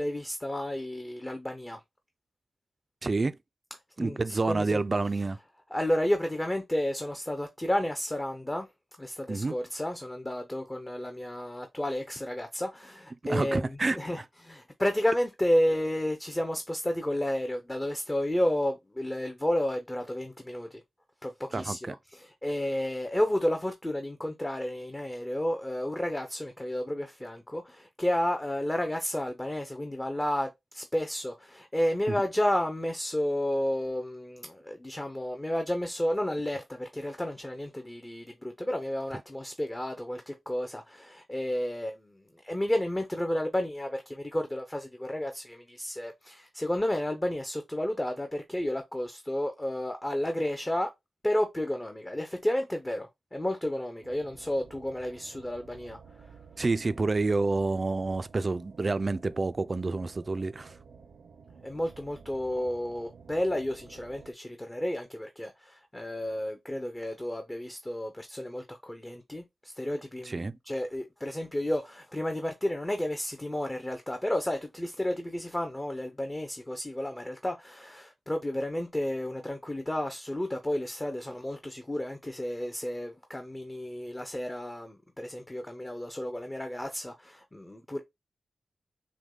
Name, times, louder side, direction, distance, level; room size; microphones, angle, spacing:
voice 1, 0.0-1.8 4.0-4.8 5.7-8.7 9.0-20.8 21.2-50.9 51.2-56.0 61.6-88.0, left 1 dB, 15° left, 0.6 m, -31 dB
voice 2, 3.0-3.4 4.0-5.4 9.3-9.5 13.3-14.0 21.5-21.9 32.1-32.2 56.6-60.7 70.3-70.6, right 3 dB, 40° right, 0.3 m, -28 dB
sound 1, 54.0-64.3, right 5 dB, 85° right, 0.6 m, -52 dB
6.1 x 2.2 x 3.7 m
cardioid pair, 75°, 0 cm